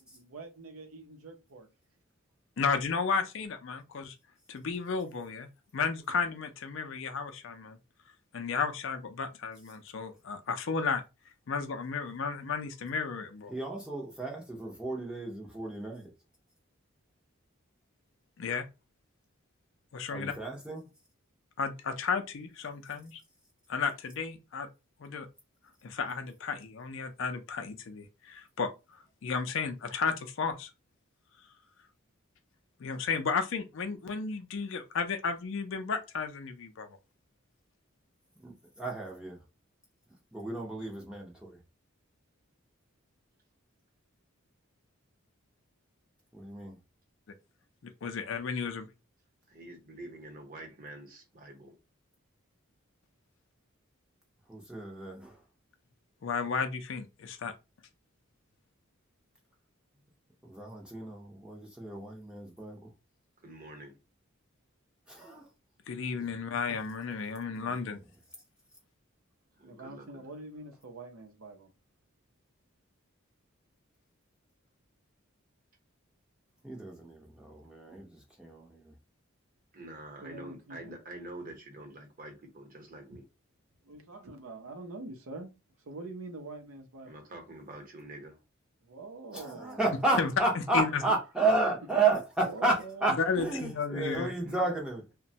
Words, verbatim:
Wet nigga eating jerk pork. Nah, do you know why I say that, man? Because to be real, bro, yeah, man's kind of meant to mirror Yahushua, man. And Yahushua got baptized, man. So uh, I feel like man's got a mirror. Man, man needs to mirror it, bro. He also fasted for forty days and forty nights. Yeah. What's wrong Are with you that? Fasting? I I try to sometimes. And like today, I what do? In fact, I had a patty. I only had, I had a patty today. But you know what I'm saying? I try to fast. You know what I'm saying? But I think when when you do get, have, it, have you been baptized, any of you, brother? I have, yeah. But we don't believe it's mandatory. What do you mean? Was it uh, when you was a... He's believing in a white man's Bible. Who said that? Why Why do you think it's that? Valentino, what did you say, a white man's Bible? Good morning. Good evening, Ryan. Anyway, I'm in London. Valentino, what do you mean it's the white man's Bible? He doesn't even know, man. He just came on here. Nah, I don't. I, I know that you don't like white people just like me. What are you talking about? I don't know you, sir. So what do you mean the white man's Bible? I'm not talking about you, nigga. Whoa. Hey, who are you talking to?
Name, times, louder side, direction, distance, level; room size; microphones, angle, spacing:
voice 1, 0.1-1.7 69.6-71.7 80.2-80.9 83.8-85.5 85.8-87.1 88.8-89.9 92.4-93.1, right 2 dB, 85° right, 0.6 m, -45 dB
voice 2, 2.6-4.1 4.5-7.8 8.3-11.0 11.5-13.5 18.4-18.7 19.9-20.3 21.6-23.2 23.7-24.7 25.0-25.3 25.8-28.7 29.2-30.7 32.8-36.9 47.8-48.9 56.2-57.5 65.9-68.0 90.2-90.3 90.7-91.0 93.3-94.3, left 5 dB, 60° left, 0.4 m, -33 dB
voice 3, 13.5-16.1 20.1-20.9 38.4-39.4 40.3-41.6 46.3-46.8 54.5-55.4 60.4-62.9 65.1-65.5 66.1-66.3 67.5-67.9 76.6-78.9 89.3-95.0, right 2 dB, 5° right, 0.5 m, -32 dB
voice 4, 49.5-51.8 63.4-64.0 69.6-70.4 79.7-83.3 87.1-88.4 94.1-94.8, right 1 dB, 40° right, 0.8 m, -47 dB
3.0 x 2.1 x 2.7 m
head